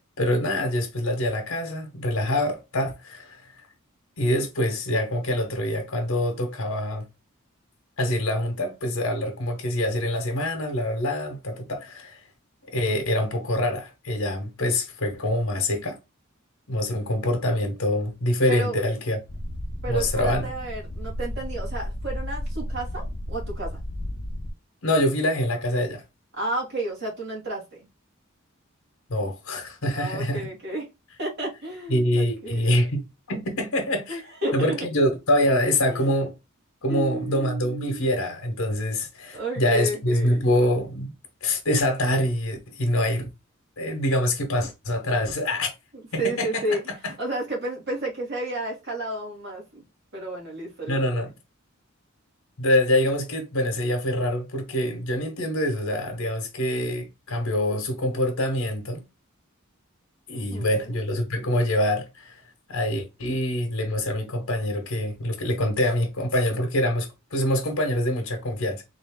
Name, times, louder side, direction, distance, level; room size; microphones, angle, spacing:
voice 1, 0.2-3.5 4.2-7.0 8.0-12.2 12.7-16.0 16.7-19.2 19.9-20.5 24.8-26.0 29.1-30.5 31.9-34.2 34.5-36.3 36.8-41.1 41.4-43.3 43.8-45.7 46.1-46.8 47.0-47.1 50.9-51.3 52.6-59.0 60.3-62.4 62.7-68.8, left 1 dB, 75° left, 1.0 m, -25 dB
sound 1, 19.3-24.5, equal, 35° left, 0.7 m, -33 dB
voice 2, 19.8-23.8 26.4-27.9 29.9-30.8 31.2-32.6 34.1-34.7 35.9-36.1 36.9-38.0 39.3-40.4 46.2-46.8 47.2-49.8 50.1-51.0 60.3-60.9, right 2 dB, 55° right, 2.0 m, -31 dB
3.9 x 2.6 x 3.5 m
head